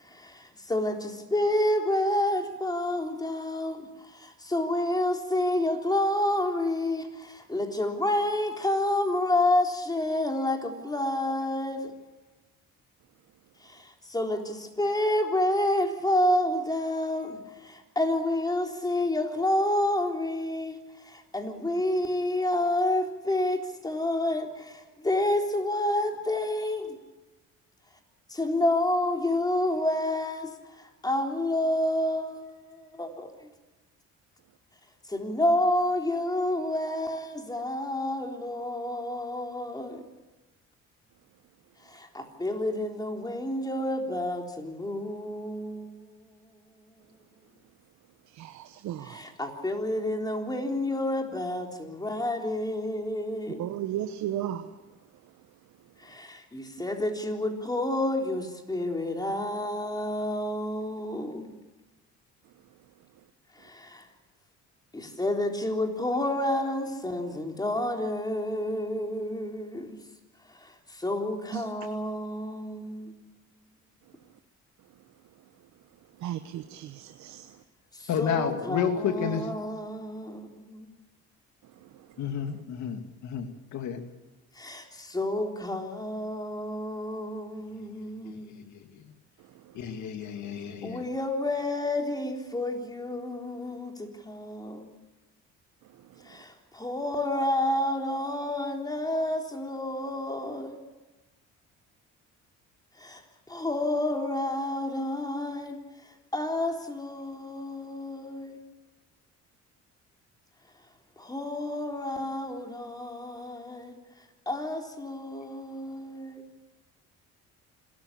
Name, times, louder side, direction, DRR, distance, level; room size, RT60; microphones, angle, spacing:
voice 1, 0.0-11.9 13.6-20.8 21.1-27.0 28.3-33.3 35.1-40.0 41.8-45.9 49.0-53.7 56.0-61.5 63.6-64.1 64.9-70.0 70.5-73.1 77.9-80.9 84.5-88.6 90.8-94.9 96.2-100.8 103.0-103.2 103.5-108.6 111.2-114.0 114.5-116.4, left 1 dB, 15° left, 3 dB, 3.8 m, -29 dB
voice 2, 48.4-49.1 53.6-54.6 71.5-71.6 76.2-77.4, right 11 dB, 70° right, 9 dB, 1.1 m, -34 dB
voice 3, 78.1-79.5 82.2-84.0 88.9-89.0 89.7-91.0, left 7 dB, 70° left, 7 dB, 2.5 m, -30 dB
26.5 x 14.0 x 8.6 m, 1.1 s
cardioid pair, 100°, 30 cm